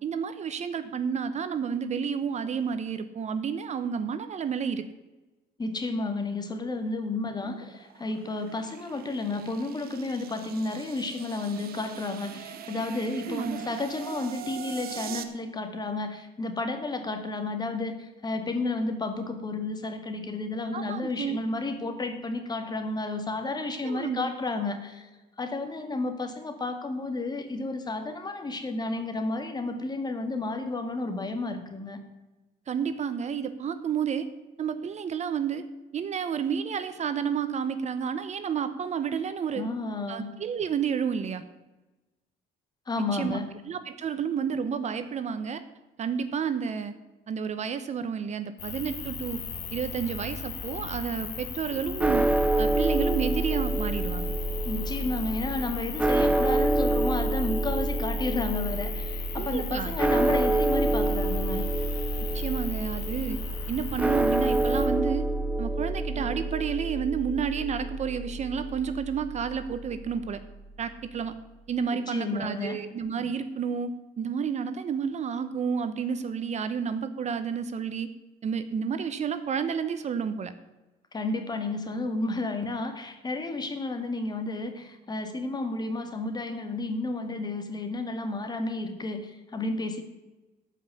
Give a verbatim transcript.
இந்த மாரி விஷயங்கள் பண்ணா தான் நம்ம வந்து வெளியவும் அதே மாரியே இருப்போம் அப்படின்னு அவங்க மனநிலைமையில இருக்கு. நிச்சயமாங்க. நீங்க சொல்றது வந்து உண்மதான். அ இப்ப பசங்க மட்டும் இல்லங்க. பொண்ணுங்களுக்குமே வந்து பார்த்தீங்கன்னா, நெறைய விஷயங்கள வந்து காட்டுறாங்க. அதாவது இப்போ வந்து ஆமாங்க. சகஜமா வந்து டிவில, சேனல்ஸ்ல காட்டுறாங்க. இந்த படங்கள்ல காட்டுறாங்க. அதாவது அ பெண்கள் வந்து பப்புக்கு போறது, சரக்கு அடிக்கிறது இதெல்லாம் வந்து நல்ல ஆமாங்க. விஷயங்கள் மாரி போர்ட்ரேட் பண்ணி காட்டுறாங்கங்க. அது ஒரு சாதாரண விஷயம் மாரி நிச்சயமாங்க. காட்டுறாங்க. அத வந்து நம்ம பசங்க பார்க்கும்போது, இது ஒரு சாதாரணமான விஷயம் தானேங்கிற மாரி நம்ம பிள்ளைங்கள் வந்து மாறிருவாங்களோன்னு ஒரு பயமா இருக்குங்க. கண்டிப்பாங்க. இத பார்க்கும்போதே நம்ம பிள்ளைங்கலாம் வந்து என்ன ஒரு மீடியாலயே சாதாரணமா காமிக்கிறாங்க. ஆனா ஏன் நம்ம அப்பா, அம்மா விடலன்னு ஒரு அ ஆ. கேள்வி வந்து எழும் இல்லையா? ஆமாங்க. நிச்சயமா. எல்லா பெற்றோர்களும் வந்து ரொம்ப பயப்படுவாங்க. கண்டிப்பா அந்த அந்த ஒரு வயசு வரும் இல்லையா? அந்த பதினெட்டு டூ இருபத்தி ஐந்து வயசு அப்போ, அத பெற்றோர்களும், அ பிள்ளைகளும் எதிரியா மாறிடுவாங்க. நிச்சயமாங்க. ஏன்னா நம்ம எது செய்யக்கூடாதுன்னு சொல்றோமோ, அதுதான் முக்காவாசி காட்டிர்றாங்க வேற. அப்ப அந்த கண்டிப்பா. பசங்க நம்மள எதிரி மாரி பார்க்குறாங்கங்க. நிச்சயமாங்க. அது என்ன பண்ணணும் அப்டின்னா, இப்பலாம் வந்து நம்ம குழந்தைகிட்ட அடிப்படையிலேயே வந்து முன்னாடியே நடக்க போற விஷயங்கள்லாம் கொஞ்சம் கொஞ்சமா காதுல போட்டு வைக்கணும் போல. பிராக்டிகலமா. இந்த மாரி நிச்சயமாங்க. பண்ணக்கூடாது. இந்த மாரி இருக்கணும். இந்த மாரி நடந்தா இந்த மாரிலாம் ஆகும் அப்டின்னு சொல்லி, யாரையும் நம்பக்கூடாதுன்னு சொல்லி, இந்த மா இந்த மாரி விஷயம்லாம் குழந்தைலருந்தே சொல்லணும் போல. கண்டிப்பா. நீங்க சொன்னது உண்மதான். ஏன்னா, நெறைய விஷயங்கள் வந்து நீங்க வந்து அ சினிமா மூலியமா சமுதாயங்கள் வந்து இன்னும் வந்து அது சில எண்ணங்கள்லாம் மாறாமயே இருக்கு, அப்படின்னு பேசி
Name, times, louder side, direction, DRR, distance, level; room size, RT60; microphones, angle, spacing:
voice 1, 0.0-4.8 13.3-13.6 20.7-21.4 23.8-24.3 32.7-34.3 34.6-35.6 35.9-39.6 40.1-41.4 43.1-43.4 43.7-45.6 46.0-46.9 47.3-49.4 49.7-52.3 52.6-54.3 59.3-59.9 62.3-63.4 63.7-65.3 65.6-70.4 70.8-71.3 71.7-73.9 74.2-78.1 78.4-80.5, right 7 dB, 40° right, 11 dB, 0.9 m, -30 dB
voice 2, 5.6-25.1 25.4-32.0 39.5-40.4 42.9-43.6 54.7-61.7 72.1-72.8 81.1-90.0, left 2 dB, 25° left, 7 dB, 1.9 m, -32 dB
sound 1, 7.2-15.2, right 10 dB, 65° right, 1.2 m, -43 dB
sound 2, 48.6-64.9, left 6 dB, 75° left, 2.2 m, -38 dB
sound 3, 52.0-70.2, right 2 dB, 10° right, 0.6 m, -28 dB
13.5 x 5.7 x 9.4 m, 1.1 s
cardioid pair, 110°, 17 cm